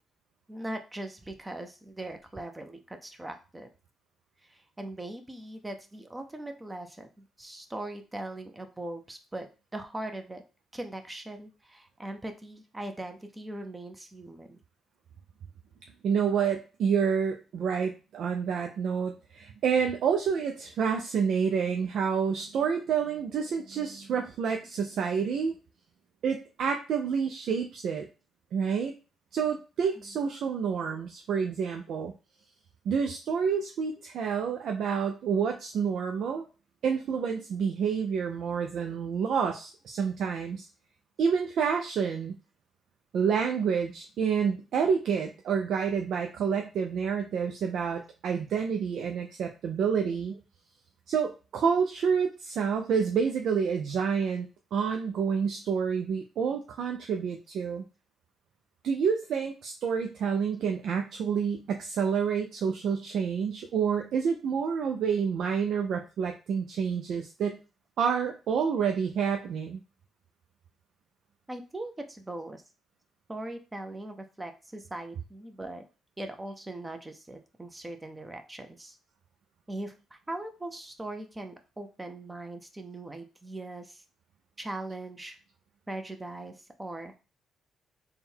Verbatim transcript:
not just because they're cleverly constructed. And maybe that's the ultimate lesson. Storytelling evolves, but the heart of it, connection, empathy, identity remains human. You know what? You're right on that note. And also, it's fascinating how storytelling doesn't just reflect society, it actively shapes it, right? So, take social norms, for example. The stories we tell about what's normal influence behavior more than laws sometimes. Even fashion, language, and etiquette are guided by collective narratives about identity and acceptability. So, culture itself is basically a giant ongoing story we all contribute to. Do you think storytelling can actually accelerate social change, or is it more of a minor reflecting changes that are already happening? I think it's both. Storytelling reflects society, but it also nudges it in certain directions. A powerful story can open minds to new ideas, challenge prejudice, or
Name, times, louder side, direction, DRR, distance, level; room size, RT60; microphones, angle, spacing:
voice 1, 0.5-3.7 4.4-10.4 10.7-14.6 30.0-30.1 71.5-72.6 73.3-75.8 76.2-79.0 79.7-84.0 84.6-85.4 85.9-87.1, right 1 dB, 15° right, 6 dB, 0.6 m, -40 dB
voice 2, 16.0-25.5 26.2-28.1 28.5-28.9 29.3-32.1 32.9-36.4 36.8-40.7 41.2-42.4 43.1-50.4 51.1-57.8 58.8-67.6 68.0-69.8, right 6 dB, 70° right, 4 dB, 0.4 m, -28 dB
3.6 x 2.3 x 4.4 m, 0.32 s
cardioid pair, 90°, 0 cm